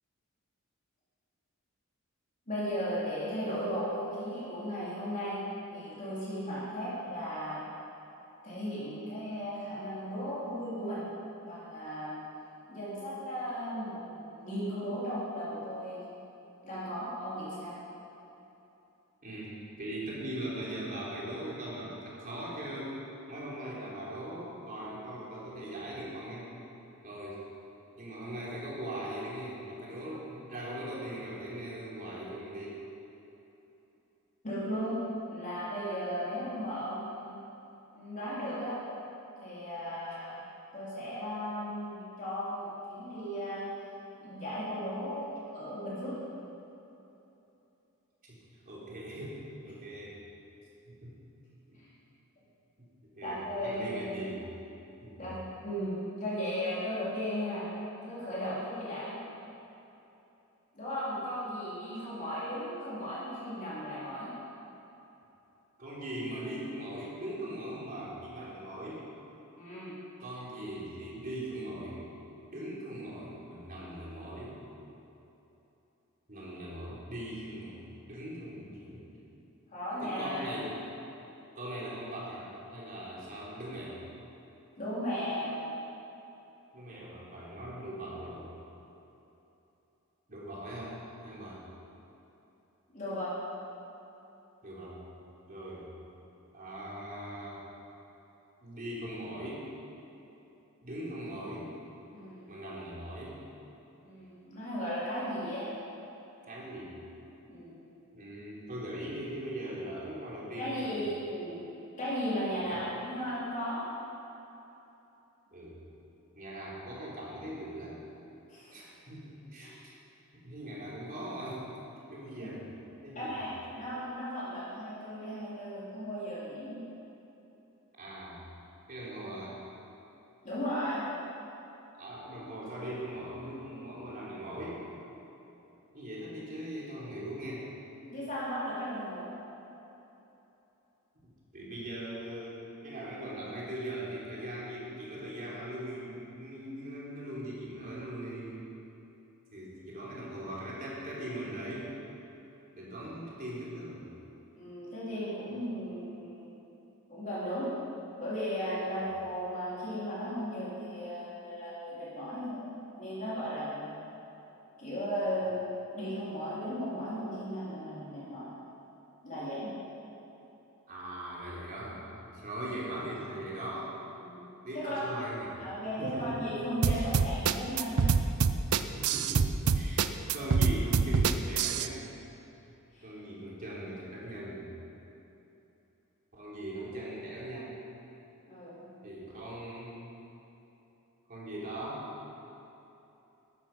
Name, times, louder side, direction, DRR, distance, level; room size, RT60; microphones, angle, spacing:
voice 1, 2.5-5.4 5.7-7.6 8.4-11.0 11.4-12.2 12.7-16.0 16.6-17.8 34.4-35.0 35.3-37.4 37.9-38.8 39.4-40.3 40.7-43.7 44.2-46.1 53.2-54.2 55.1-55.3 55.6-57.7 58.0-59.1 60.7-64.3 69.6-70.0 79.7-80.5 84.8-85.5 92.9-93.4 102.1-102.4 104.0-105.7 107.5-107.8 110.6-111.6 112.0-113.8 118.5-118.9 119.6-119.7 122.4-122.5 123.2-126.8 130.4-131.1 138.0-139.3 154.6-156.4 157.1-157.7 158.2-162.7 163.0-164.0 164.8-165.6 165.9-168.5 169.2-169.7 174.2-174.5 174.7-175.0 175.6-178.1 182.9-183.0 188.5-188.9, equal, 35° left, -9 dB, 3.9 m, -36 dB
voice 2, 19.2-23.0 23.3-26.5 27.0-27.4 28.0-32.8 48.2-48.4 48.7-50.2 50.9-51.2 51.7-51.8 52.8-54.5 55.0-55.2 65.8-69.0 70.2-72.1 72.5-74.6 76.3-79.1 80.0-80.8 81.5-84.0 86.7-88.5 90.3-91.7 94.6-95.1 95.5-95.9 96.5-97.6 98.6-99.6 100.8-101.7 102.5-103.4 106.5-107.0 108.1-111.0 112.5-112.8 115.5-115.8 116.4-118.0 118.7-119.9 120.3-121.6 122.1-123.4 128.0-128.4 128.9-129.6 132.0-134.8 135.9-137.6 141.5-148.6 149.5-151.9 152.7-154.1 170.9-173.9 174.6-175.6 176.0-176.4 176.9-177.1 178.9-182.0 183.0-184.7 186.3-187.7 189.0-189.9 191.3-192.1, right 1 dB, 40° right, -6 dB, 3.7 m, -40 dB
sound 1, 176.8-181.9, right 5 dB, 80° right, 0.6 m, -26 dB
14.0 x 12.0 x 5.5 m, 3.0 s
head